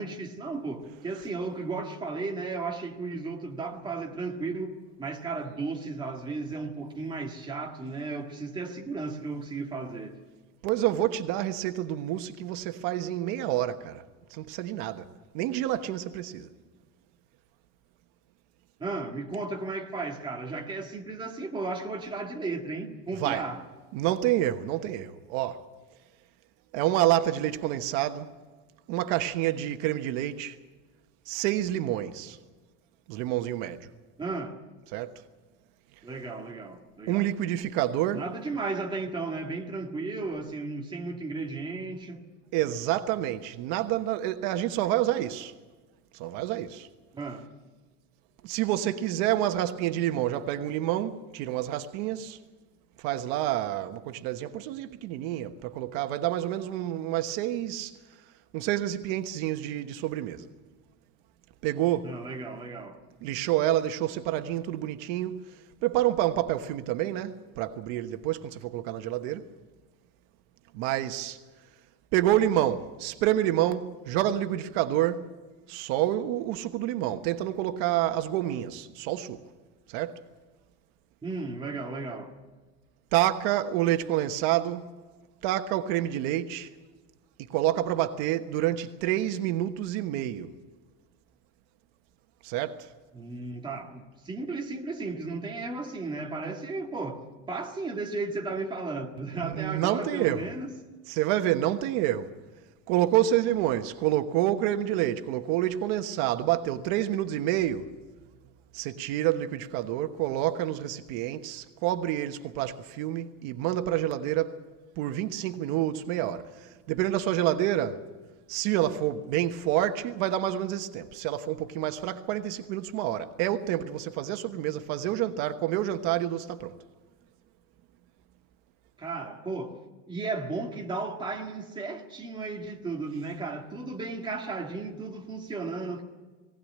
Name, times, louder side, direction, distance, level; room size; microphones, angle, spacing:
voice 1, 0.0-10.2 18.8-23.6 34.2-34.6 36.0-37.3 38.1-42.3 47.1-47.5 62.0-63.0 81.2-82.3 93.1-100.7 129.0-136.0, right 3 dB, 15° right, 1.8 m, -35 dB
voice 2, 0.9-1.2 10.6-14.0 14.3-15.1 15.3-16.5 23.1-23.5 23.9-25.6 26.7-28.3 28.9-30.6 31.3-32.4 33.1-33.9 34.9-35.2 37.1-38.3 42.5-45.5 46.1-46.9 48.4-52.4 53.0-57.9 58.5-60.5 61.6-62.2 63.2-65.4 65.8-69.4 70.7-71.4 72.1-75.3 75.7-79.4 79.9-80.2 83.1-84.9 85.4-86.7 87.4-90.5 92.4-92.9 99.3-100.5 101.1-102.4 102.9-107.9 108.7-114.7 115.0-118.1 118.5-126.8, right 13 dB, 75° right, 1.3 m, -28 dB
19.5 x 18.0 x 8.6 m
cardioid pair, 175°, 35 cm